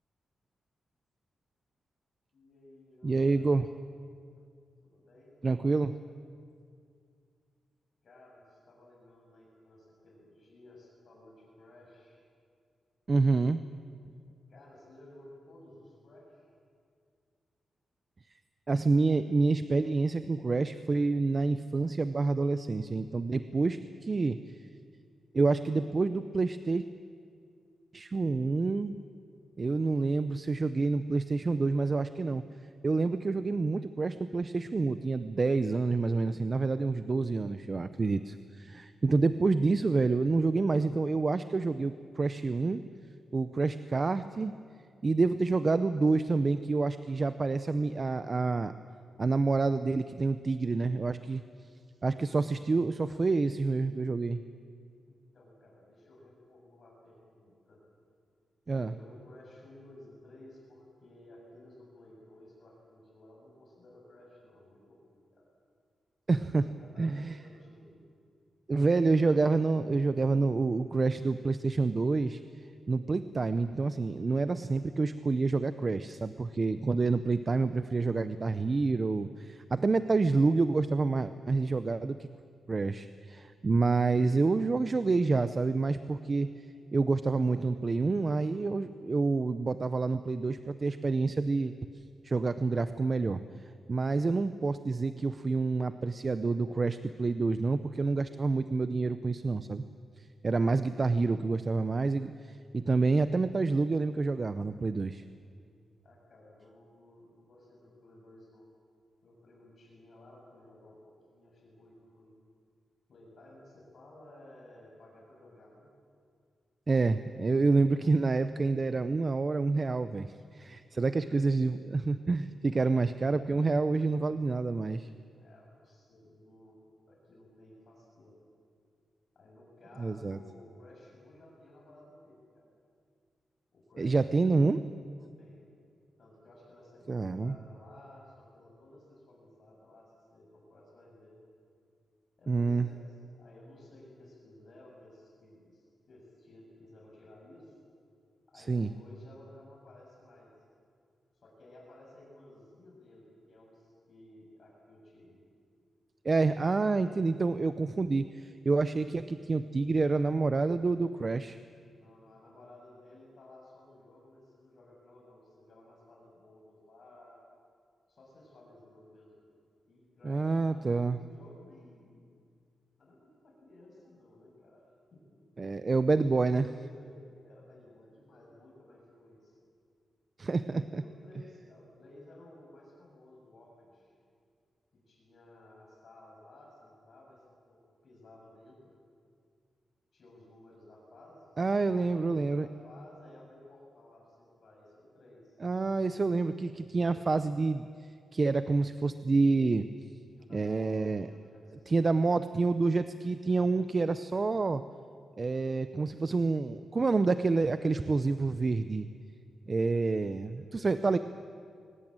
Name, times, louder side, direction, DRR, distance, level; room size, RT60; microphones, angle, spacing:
voice 1, 2.3-3.5 4.8-5.4 8.0-12.2 14.5-16.5 55.1-57.8 58.7-65.5 66.6-68.0 106.0-108.7 109.2-112.3 113.1-115.9 120.9-121.5 125.3-128.3 129.3-132.7 133.7-134.8 135.4-135.7 136.2-141.3 142.4-147.8 148.5-150.5 151.4-155.4 161.9-167.4 168.1-169.4 169.9-172.3 173.0-175.4 176.2-179.6 180.7-184.1 184.9-189.0 190.1-191.5 191.8-195.6 200.3-202.3 206.2-206.4 210.5-211.2, left 1 dB, 55° left, -2 dB, 7.4 m, -56 dB
voice 2, 3.0-3.7 5.4-6.0 13.1-13.6 18.7-24.4 25.3-26.8 27.9-28.9 29.6-32.4 32.8-42.8 43.3-44.5 45.0-48.7 49.2-51.4 52.0-54.4 58.7-58.9 66.3-66.6 67.0-67.4 68.7-72.4 72.9-82.3 82.7-86.5 86.9-91.7 92.2-93.4 93.9-99.8 100.2-105.2 116.9-125.1 130.0-130.4 134.0-134.8 137.1-137.6 142.5-142.9 148.7-148.9 156.2-161.6 170.2-171.2 175.6-176.7 180.4-181.0 191.6-192.7 195.6-197.9 198.3-199.9 200.5-201.3 201.9-204.8 205.4-209.1 209.7-211.2, right 3 dB, 35° right, 12 dB, 0.6 m, -28 dB
23.0 x 19.5 x 8.9 m, 2.2 s
wide cardioid pair, 120°, 0 cm